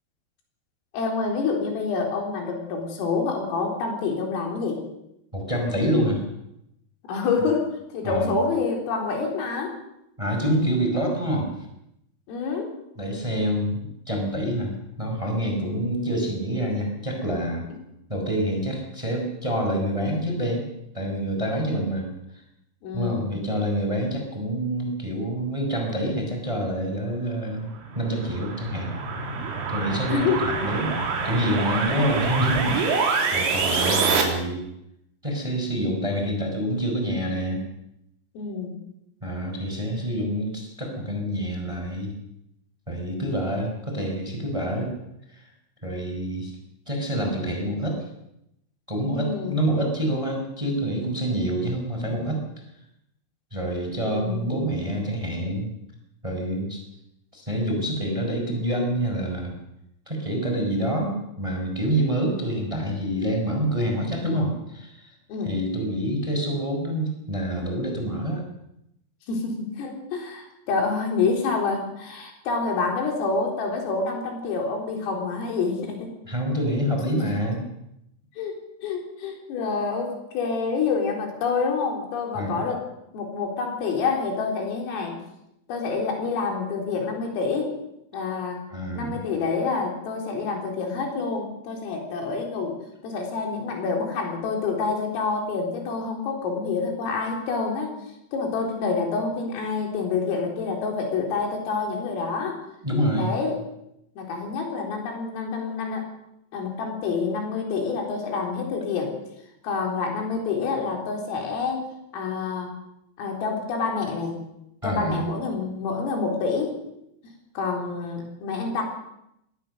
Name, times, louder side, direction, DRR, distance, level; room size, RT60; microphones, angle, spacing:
voice 1, 0.9-4.8 7.1-9.8 12.3-12.7 22.8-23.4 30.1-30.5 38.4-38.8 49.1-49.6 54.0-54.6 65.3-65.5 69.3-76.1 78.4-82.8 83.1-85.2 85.7-87.7 88.1-88.6 89.0-97.9 98.3-102.6 103.1-103.6 104.2-106.0 106.5-109.2 109.6-111.9 112.1-112.7 113.2-114.4 114.8-116.8 117.6-118.8, left 4 dB, 85° left, 1 dB, 6.6 m, -27 dB
voice 2, 5.3-6.2 8.0-8.3 10.2-11.5 13.0-17.7 18.1-20.6 20.9-22.1 22.9-28.9 29.7-31.0 31.2-34.6 35.2-37.6 39.2-42.1 42.9-44.9 45.3-45.4 45.8-46.5 46.9-48.0 48.9-52.4 53.5-55.7 56.2-56.8 57.3-59.5 60.1-65.1 65.4-68.4 76.3-77.6 82.3-82.5 88.7-89.2 102.8-103.3 114.8-115.2, equal, 5° right, 2 dB, 4.8 m, -27 dB
sound 1, 27.7-34.2, right 4 dB, 80° right, 6.1 m, -26 dB
23.0 x 18.0 x 6.8 m, 0.81 s
omnidirectional pair, 5.8 m